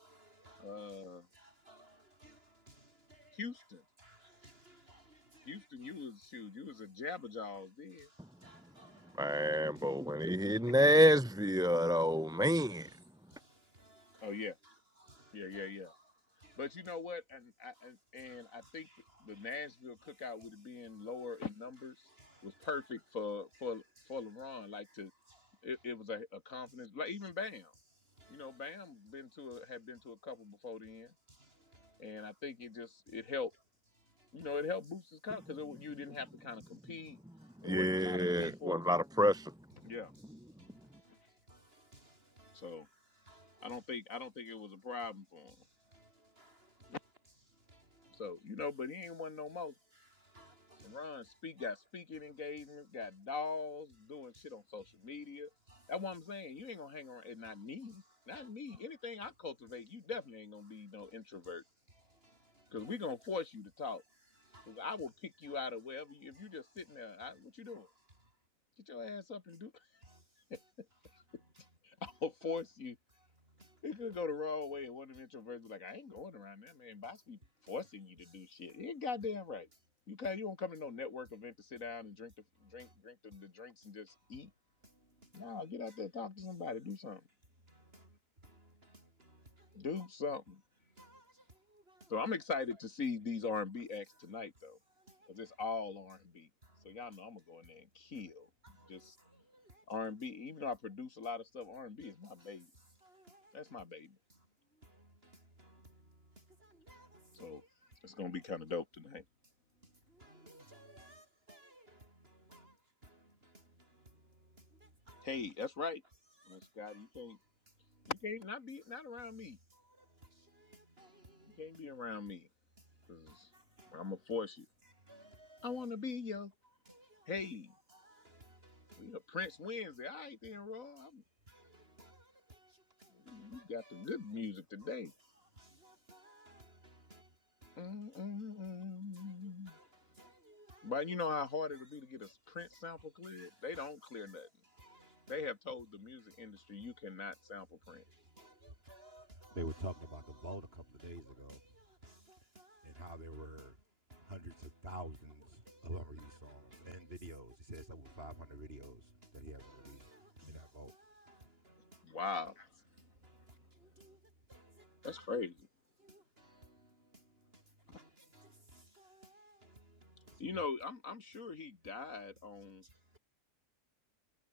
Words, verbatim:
Uh, Houston. Houston, you was shoot, you was a jabberjaws then. Man, but when they hit Nashville, though, man. Oh yeah, yeah, yeah, yeah. But you know what? And I and I think the Nashville Cookout, with it being lower in numbers, was perfect for for for LeBron. Like to, it, it was a, a confidence. Like even Bam, you know, Bam been to a, had been to a couple before then, and I think it just it helped. You know, it helped boost his confidence because you didn't have to kind of compete. Yeah, it wasn't a lot of pressure. Yeah. So, I don't think I don't think it was a problem for him. So, you know, but he ain't won no more. LeBron speak got speaking engagements, got dolls, doing shit on social media. That's what I'm saying. You ain't gonna hang around, and not me, not me. Anything I cultivate, you definitely ain't gonna be no introvert. Cause we gonna force you to talk. Cause I will pick you out of wherever you, if you just sitting there. I, what you doing? Get your ass up and do. I'll force you. It could go the wrong way, and one of them introverts was like, "I ain't going around that man. Boss be forcing you to do shit. He ain't goddamn right. You can't. You don't come to no network event to sit down and drink the drink drink the, the drinks and just eat. No, get out there, talk to somebody, do something. Do something." So I'm excited to see these R and B acts tonight, though, because it's all R and B. So y'all know I'm gonna go in there and kill. Just R and B. Even though I produce a lot of stuff, R and B is my baby. That's my baby. So it's gonna be kind of dope tonight. Hey, that's right, Scott. You can't, you can't not be not around me. You can't be around me, cause I'm gonna force you. I wanna be yo. Hey, we a Prince Wednesday. All right then, Raw. You got the good music today. Mm-mm-mm. But you know how hard it'll be to get a Prince sample cleared? They don't clear nothing. They have told the music industry you cannot sample Prince. They were talking about the vote a couple of days ago and how there were hundreds of thousands of unreleased songs and videos. He says over five hundred videos that he hasn't released in that vote. Wow. That's crazy. You know, I'm I'm sure he died on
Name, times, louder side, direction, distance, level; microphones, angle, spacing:
voice 1, 0.0-0.7 1.4-2.4 2.7-2.8 3.1-3.4 4.0-5.9 8.4-9.5 9.8-9.9 12.9-13.0 13.8-14.8 15.1-16.0 16.4-16.6 18.3-18.4 18.8-19.0 20.4-20.5 22.2-22.9 23.5-23.6 25.3-25.4 28.2-28.5 41.5-41.6 41.9-42.1 42.4-42.6 43.3-43.8 46.4-46.5 50.3-51.0 51.6-51.7 55.7-55.8 58.3-58.5 62.8-62.9 64.5-64.7 65.5-65.6 70.1-70.2 85.3-85.4 85.9-86.0 87.9-88.0 88.9-89.0 91.0-91.2 92.7-92.8 98.8-99.1 103.0-103.4 105.6-105.8 106.9-107.7 110.2-112.0 112.5-112.7 115.1-115.5 116.9-117.0 120.7-121.5 123.3-123.4 123.8-123.9 125.1-125.8 126.9-127.1 127.4-127.5 127.9-129.0 131.5-132.2 132.5-132.6 133.3-134.1 135.6-136.7 137.1-137.2 137.6-137.8 139.7-139.9 140.2-140.9 141.8-141.9 143.2-143.8 144.1-144.2 144.8-145.4 148.4-151.6 152.0-153.7 154.1-159.0 159.3-161.4 161.7-161.8 162.4-162.5 164.0-164.2 164.5-165.3 166.1-166.2 166.6-166.7 167.9-169.6 170.3-170.7, right 1 dB, 40° right, 8.0 m, -52 dB
voice 2, 0.6-1.3 3.3-3.8 5.5-8.1 10.5-10.6 14.2-14.6 15.3-15.9 16.6-18.9 19.2-22.0 22.4-25.1 25.6-27.7 28.3-31.1 32.0-33.5 34.3-37.2 37.6-38.8 39.8-40.1 42.5-42.9 43.6-45.6 46.9-47.0 48.1-49.7 50.8-55.5 55.9-61.6 62.7-64.0 64.7-67.9 68.9-69.9 70.5-70.6 71.1-71.2 71.8-73.0 73.8-77.4 77.7-79.7 80.1-82.3 82.6-84.5 85.3-87.2 89.8-90.6 92.1-94.8 95.3-96.5 96.8-98.5 98.9-99.2 99.9-102.7 103.5-104.2 107.4-107.6 108.0-109.2 115.2-116.0 116.5-117.4 118.1-119.6 121.6-122.5 123.1-123.5 123.9-124.7 125.6-126.5 127.3-127.7 129.0-131.2 133.3-135.1 137.8-139.8 140.8-144.5 145.3-148.0 160.4-160.6 162.0-162.7 165.0-165.7 170.4-172.8, left 4 dB, 60° left, 2.4 m, -42 dB
voice 3, 9.2-12.9 37.6-39.5, equal, 5° right, 1.1 m, -28 dB
omnidirectional pair, 1.6 m